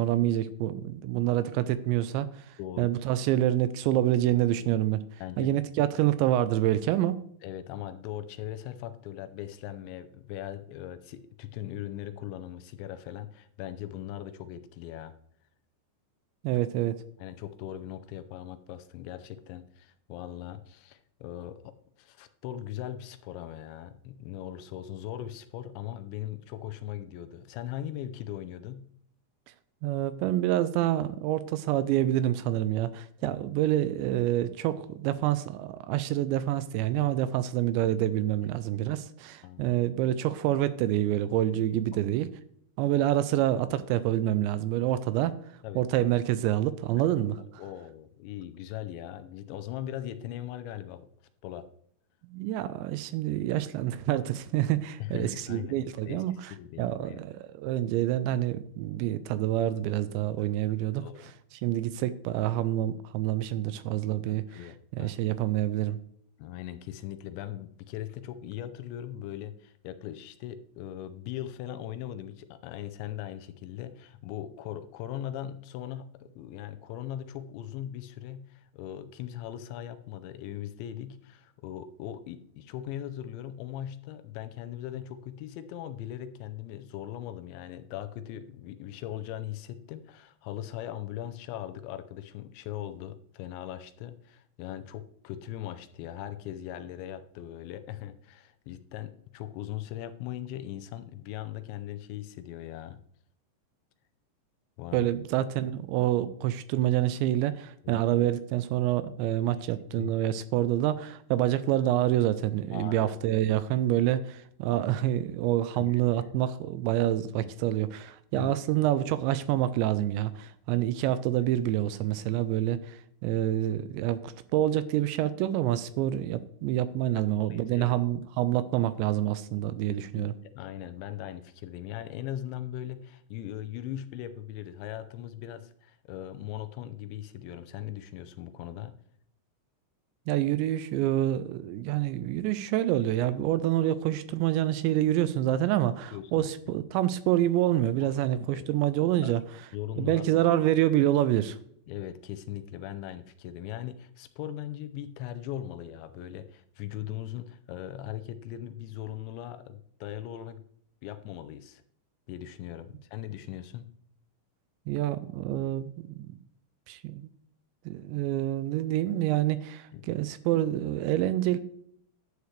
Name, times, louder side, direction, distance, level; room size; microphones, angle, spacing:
voice 1, 0.0-2.4 2.8-5.1 5.4-7.2 16.4-17.0 29.8-42.3 42.8-45.4 45.8-47.6 52.3-56.3 56.8-61.1 61.6-64.6 64.9-66.0 104.9-130.3 140.3-149.4 150.0-151.6 164.9-166.4 166.9-167.3 167.9-171.6, right 13 dB, 85° right, 2.8 m, -27 dB
voice 2, 2.6-2.9 5.2-5.5 7.4-15.1 17.2-28.8 39.4-39.7 45.6-45.9 47.6-51.1 51.4-51.7 55.0-57.2 60.7-61.3 64.3-65.2 66.4-103.0 104.8-105.1 107.8-108.0 109.9-110.1 112.7-113.1 115.8-116.0 118.4-118.5 127.4-128.0 129.9-138.9 146.1-146.5 148.0-148.1 148.5-148.6 149.2-149.3 149.7-150.5 151.9-160.6 161.0-161.8 162.3-163.9 169.9-170.0, left 12 dB, 80° left, 2.9 m, -39 dB
11.5 x 8.2 x 3.2 m
omnidirectional pair, 5.3 m